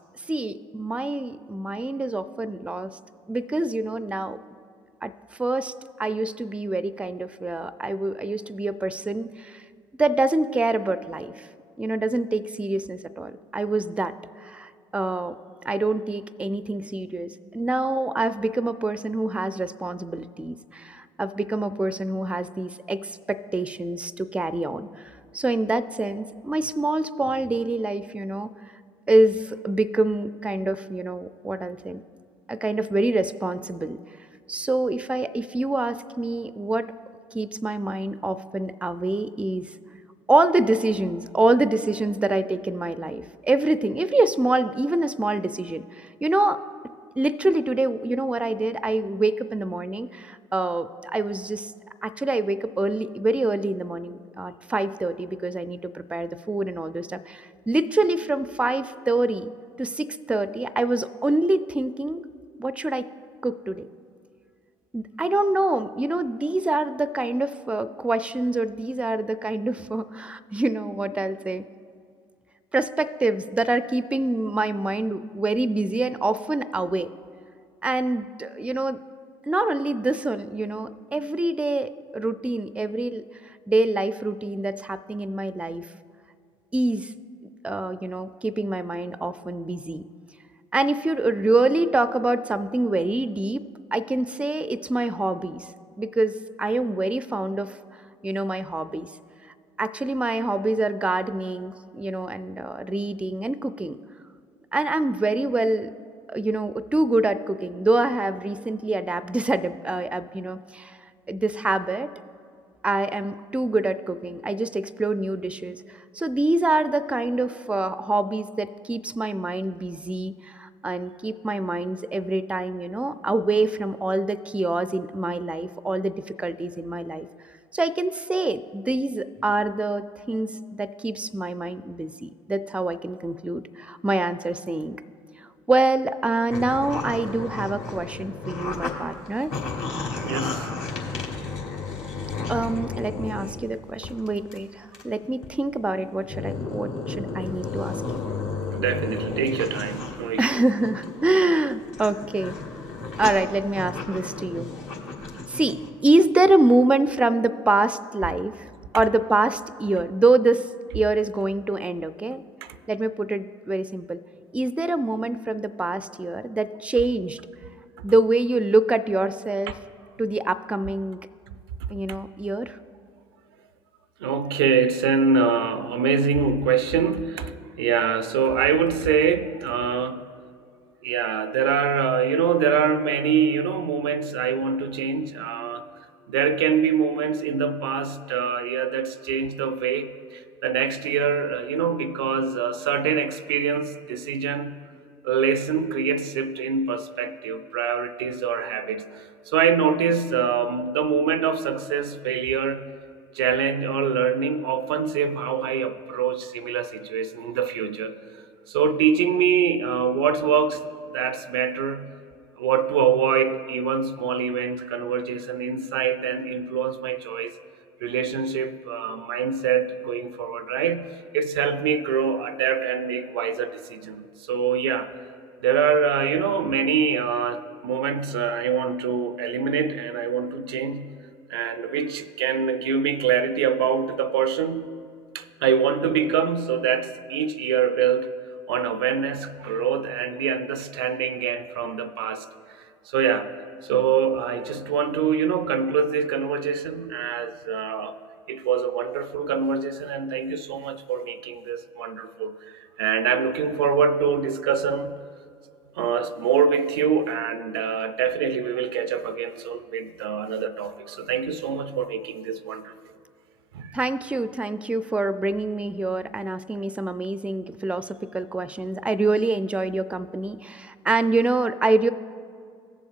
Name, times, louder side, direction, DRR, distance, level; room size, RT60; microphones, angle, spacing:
voice 1, 0.3-2.9 3.3-4.4 5.0-5.1 5.4-5.7 6.0-9.6 10.0-11.5 11.8-14.1 14.4-15.4 15.6-28.5 29.1-32.0 32.5-34.0 34.5-36.9 37.3-39.7 40.3-46.6 47.2-51.7 52.0-59.5 59.8-62.2 62.6-63.1 63.4-63.9 64.9-71.7 72.7-77.1 77.8-79.0 79.5-83.2 83.7-85.9 86.7-87.1 87.6-90.1 90.7-95.7 96.0-97.8 98.2-99.1 99.8-104.0 104.7-105.9 106.3-111.0 111.3-112.1 112.8-127.3 127.7-135.0 135.7-139.5 142.5-148.0 150.4-152.6 153.2-154.7 155.5-160.7 160.9-162.4 162.9-164.2 164.5-167.4 168.0-169.7 170.2-171.2 171.9-172.8 263.9-272.1, right 2 dB, 10° right, 14 dB, 0.4 m, -25 dB
sound 1, 136.5-138.9 139.3-143.6 144.0-144.3 144.5-144.6 144.9-145.0 145.4-145.5 146.1-150.2 150.6-155.9, left 4 dB, 65° left, 1.5 m, -33 dB
voice 2, 140.2-140.7 148.7-150.5 162.6-162.8 174.2-180.3 181.0-185.8 186.3-194.8 195.2-202.9 203.3-208.2 208.7-210.8 211.1-212.2 212.6-217.5 218.0-225.1 225.6-231.2 231.5-234.9 235.3-238.3 238.7-242.5 242.8-243.5 243.8-248.1 248.5-255.2 256.0-262.9 263.7-263.9, right 7 dB, 80° right, 12 dB, 0.4 m, -24 dB
16.5 x 7.0 x 2.4 m, 2.3 s
hypercardioid pair, 60°, 12 cm